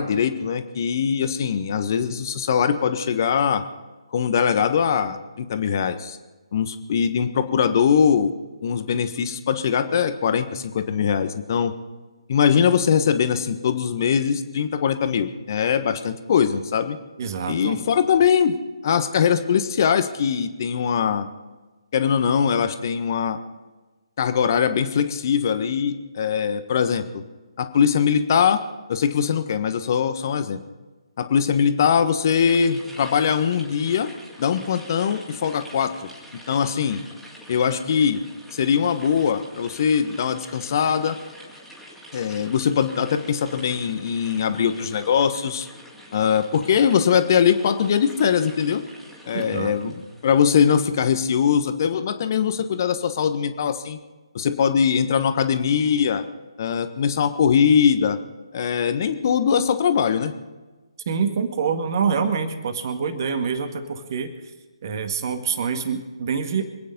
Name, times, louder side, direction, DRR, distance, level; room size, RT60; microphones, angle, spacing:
voice 1, 0.0-3.6 4.1-6.2 6.5-8.3 8.6-11.7 12.3-17.0 17.5-18.6 18.8-21.3 21.9-23.4 24.2-27.2 27.6-28.6 28.9-30.6 31.2-34.1 34.4-36.1 36.5-37.0 37.5-38.2 38.5-41.2 42.1-45.7 46.1-48.8 49.3-54.0 54.3-56.2 56.6-58.2 58.5-60.3, left 7 dB, 40° left, 10 dB, 1.3 m, -21 dB
voice 2, 17.2-17.8 49.3-50.0 61.1-64.3 64.8-66.6, right 6 dB, 40° right, 7 dB, 1.9 m, -26 dB
sound 1, 32.3-50.6, equal, ahead, 2.5 m, -45 dB
26.0 x 9.2 x 5.3 m, 1.3 s
figure-of-eight pair, 145°, 3 cm